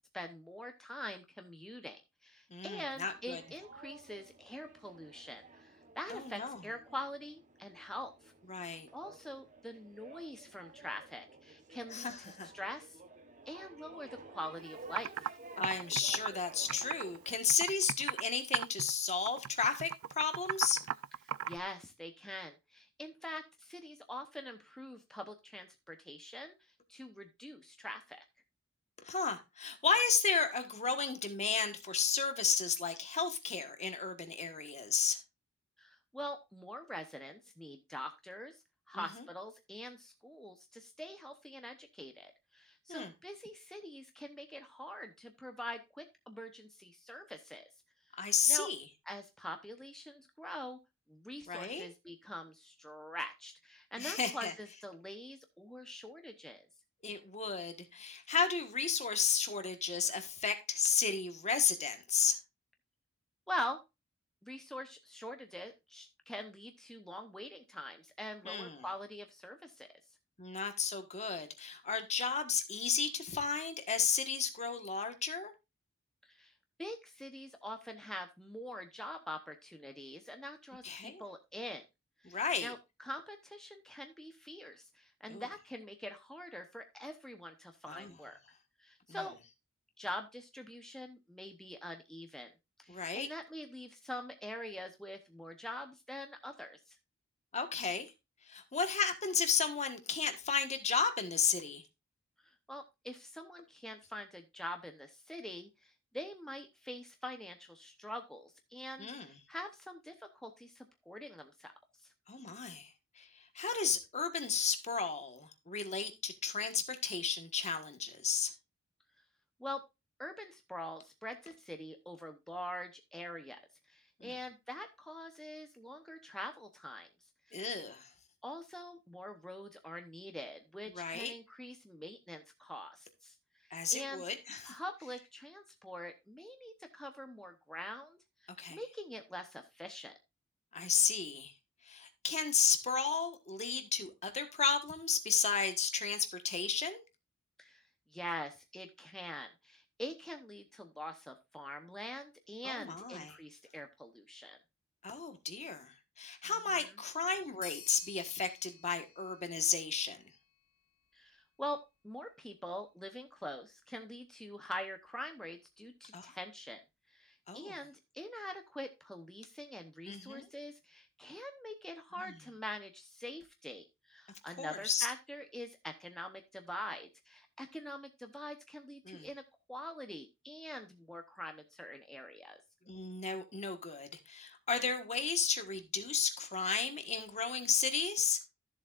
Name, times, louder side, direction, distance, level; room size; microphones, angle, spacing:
voice 1, 0.1-8.3 8.6-13.0 13.5-15.4 21.5-26.5 26.9-28.2 35.8-38.6 38.9-47.6 48.2-48.7 49.1-50.8 51.1-56.6 63.5-63.8 64.4-69.9 76.3-76.5 76.8-81.8 82.2-82.8 83.0-88.3 88.8-89.4 90.0-92.5 92.8-97.0 102.7-111.7 119.6-119.8 120.2-123.6 123.9-127.1 127.5-127.6 128.4-133.3 133.9-134.2 134.6-140.1 147.6-147.8 148.1-154.6 161.1-161.8 162.0-166.8 167.1-179.4 179.7-182.6, left 1 dB, ahead, 0.9 m, -45 dB
voice 2, 2.5-3.4 6.1-6.6 8.5-8.9 11.9-12.5 15.6-20.8 29.0-35.2 38.9-39.2 42.9-43.1 48.2-48.8 51.5-51.9 54.0-54.5 57.0-62.4 68.4-68.8 70.4-75.5 80.8-81.2 82.2-82.7 85.3-85.4 87.9-88.1 89.1-89.2 92.9-93.3 97.5-98.1 98.5-101.8 109.0-109.3 112.3-118.5 124.2-124.3 127.5-128.1 130.9-131.3 133.7-134.8 138.6-138.8 140.7-141.5 141.8-147.0 152.6-153.4 155.0-160.2 166.1-166.3 167.5-167.7 170.1-170.5 172.2-172.3 174.5-175.1 179.0-179.3 182.9-188.4, left 6 dB, 35° left, 1.5 m, -33 dB
sound 1, 3.1-17.4, right 3 dB, 35° right, 1.1 m, -54 dB
Computer keyboard, 14.5-14.6 15.0-15.3 15.6-17.2 17.5-18.3 18.5-18.9 19.3-21.6, right 9 dB, 85° right, 0.4 m, -36 dB
sound 2, 157.6-160.6, left 10 dB, 75° left, 3.6 m, -52 dB
13.5 x 7.3 x 2.5 m
head